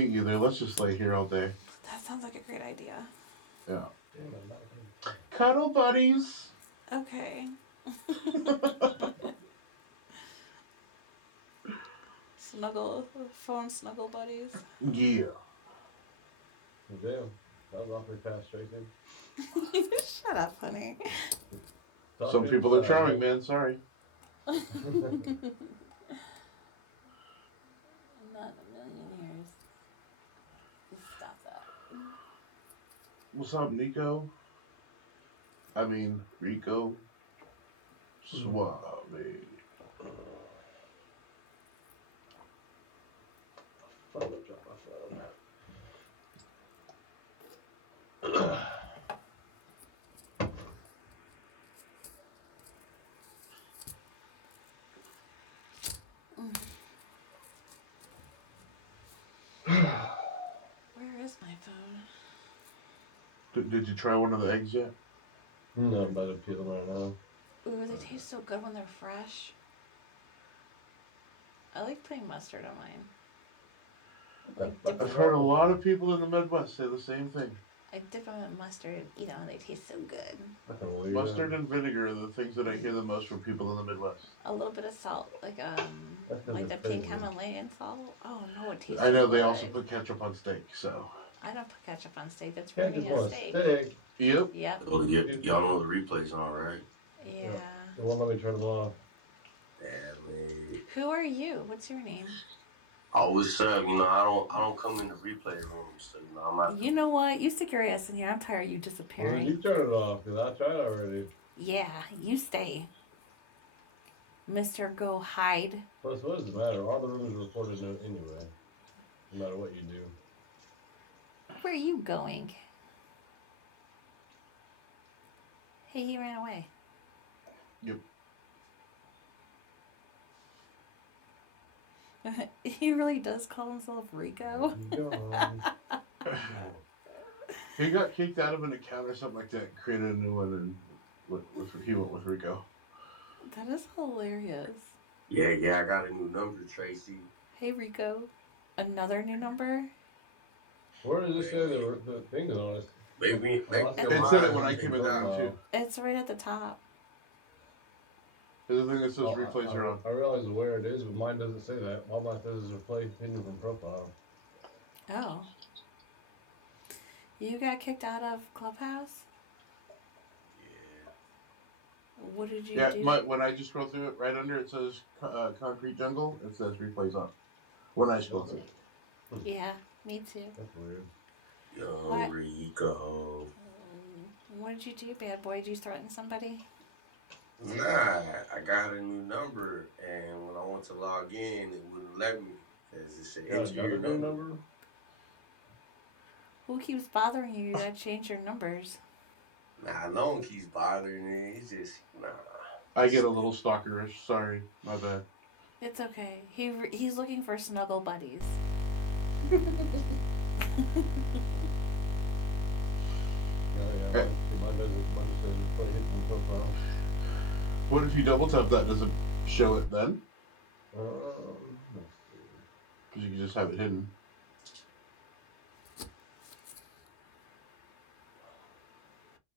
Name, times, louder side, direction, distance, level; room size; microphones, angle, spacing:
voice 1, 0.0-1.5 3.7-3.9 5.0-6.5 8.5-9.3 11.6-12.0 14.8-15.8 22.2-23.8 31.0-31.3 31.6-32.3 33.3-34.3 35.8-37.0 38.2-39.6 63.5-64.9 67.9-68.0 75.1-77.5 81.1-84.3 88.5-91.3 94.2-94.5 121.5-121.6 127.8-128.0 136.3-136.7 137.8-140.7 141.3-142.6 142.9-143.4 150.9-151.1 154.1-155.5 158.7-160.0 172.7-177.3 178.0-178.6 197.7-197.8 203.0-205.2 209.4-210.2 213.0-213.5 214.1-214.2 216.7-219.1 219.4-220.2 223.1-224.0, right 2 dB, 35° right, 0.7 m, -30 dB
voice 2, 1.8-3.1 6.9-7.5 7.9-8.0 8.6-8.7 9.0-9.1 10.1-10.3 12.5-14.5 19.4-19.5 19.7-21.3 24.5-25.5 26.1-26.2 28.2-29.4 31.2-31.3 31.9-32.1 55.8-55.9 56.4-56.7 61.0-62.0 67.7-69.5 71.7-73.1 74.6-75.0 77.9-80.5 82.6-82.9 84.4-89.7 91.4-92.5 92.8-93.5 94.5-94.8 97.2-98.0 100.9-102.3 106.7-108.9 109.2-109.6 111.6-112.9 114.5-115.8 121.6-122.5 125.9-126.6 132.2-134.7 135.3-135.7 136.5-136.7 137.2-137.9 141.6-141.7 143.6-144.7 147.6-148.3 148.8-149.9 154.0-154.1 155.7-156.7 165.1-165.5 167.4-169.1 172.2-173.1 179.4-179.8 180.1-180.5 182.0-182.3 183.8-186.6 196.7-199.0 205.8-208.4 210.6-210.7 211.0-211.1, left 6 dB, 70° left, 0.9 m, -36 dB
voice 3, 4.1-4.9 16.9-17.3 17.7-19.3 22.2-23.2 24.7-25.1 38.3-38.5 40.0-40.9 43.8-45.4 45.7-46.1 48.2-49.1 50.4-50.8 59.6-60.7 65.7-67.1 74.6-75.4 80.7-81.5 85.8-86.0 86.3-87.3 92.8-93.9 95.2-95.4 97.4-97.6 98.0-99.0 100.5-100.6 104.5-104.6 109.2-111.3 116.0-118.5 119.3-120.1 134.5-135.5 151.0-152.9 153.7-155.5 159.2-164.1 178.3-178.6 179.3-179.5 180.7-181.1 187.3-187.4 193.5-194.6 204.9-205.2 213.7-216.8 220.9-222.6 228.4-228.7, left 2 dB, 35° left, 0.9 m, -34 dB
voice 4, 94.9-96.8 99.8-100.8 102.2-102.5 103.1-106.7 145.3-147.3 151.4-151.6 153.2-155.3 170.8-171.1 181.7-183.5 187.6-192.6 192.9-194.3 199.8-202.8 203.1-203.2, right 2 dB, 75° right, 1.9 m, -32 dB
sound 1, 208.4-219.8, left 1 dB, 15° right, 1.1 m, -32 dB
3.5 x 2.4 x 3.2 m
omnidirectional pair, 1.3 m